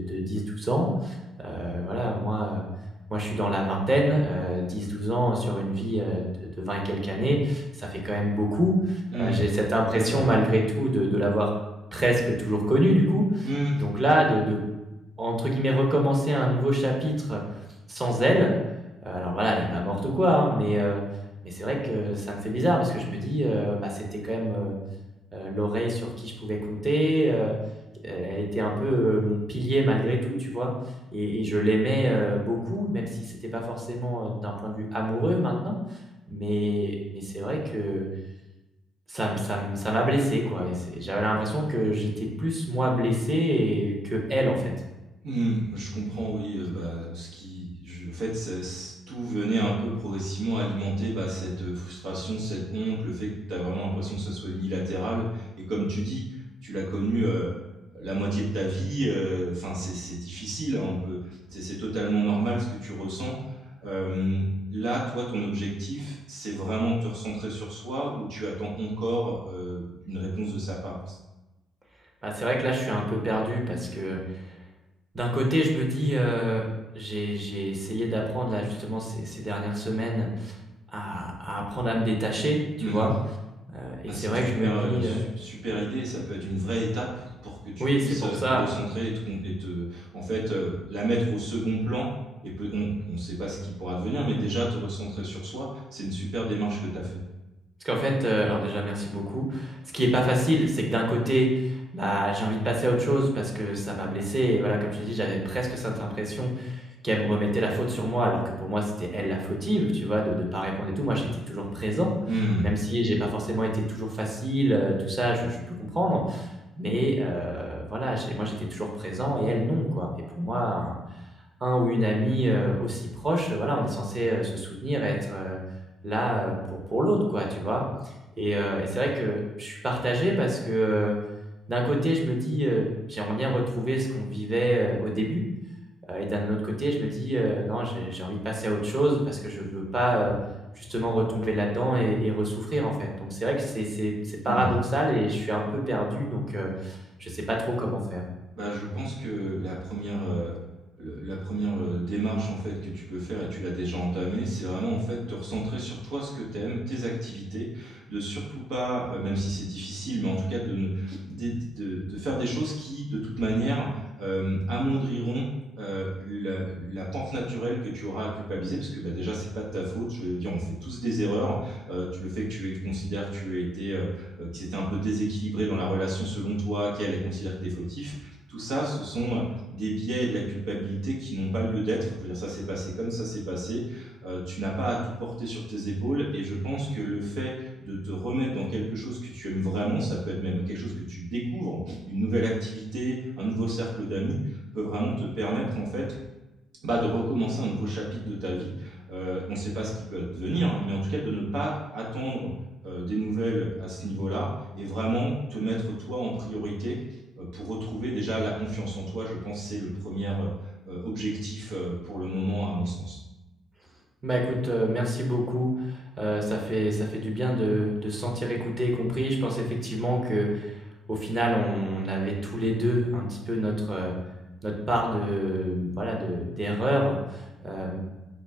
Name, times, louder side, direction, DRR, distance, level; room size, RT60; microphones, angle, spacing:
voice 1, 0.0-2.6 3.1-11.5 11.9-13.5 13.8-14.6 15.2-17.4 17.9-18.6 19.0-21.0 21.4-24.8 25.3-27.5 28.0-30.7 31.1-35.8 36.3-38.1 39.1-44.7 72.2-74.5 75.1-76.7 76.9-80.6 80.9-83.1 83.7-85.2 87.8-88.7 97.8-112.1 112.6-116.5 116.8-121.0 121.6-125.6 126.0-131.2 131.7-135.4 136.1-140.3 140.8-148.2 214.2-220.8 221.1-224.1 224.6-228.0, equal, 35° right, 0 dB, 0.8 m, -26 dB
voice 2, 9.1-9.4 9.9-10.2 13.4-13.8 45.2-56.2 56.6-57.5 57.9-71.2 82.8-83.1 84.1-92.1 92.4-97.1 112.3-112.7 144.5-144.7 148.5-150.6 151.0-165.5 165.8-179.4 179.7-196.0 196.8-202.5 202.8-204.5 204.7-210.5 210.9-213.2, right 1 dB, 90° right, -3 dB, 1.0 m, -30 dB
3.9 x 2.2 x 3.5 m, 1.0 s
cardioid pair, 90°, 0 cm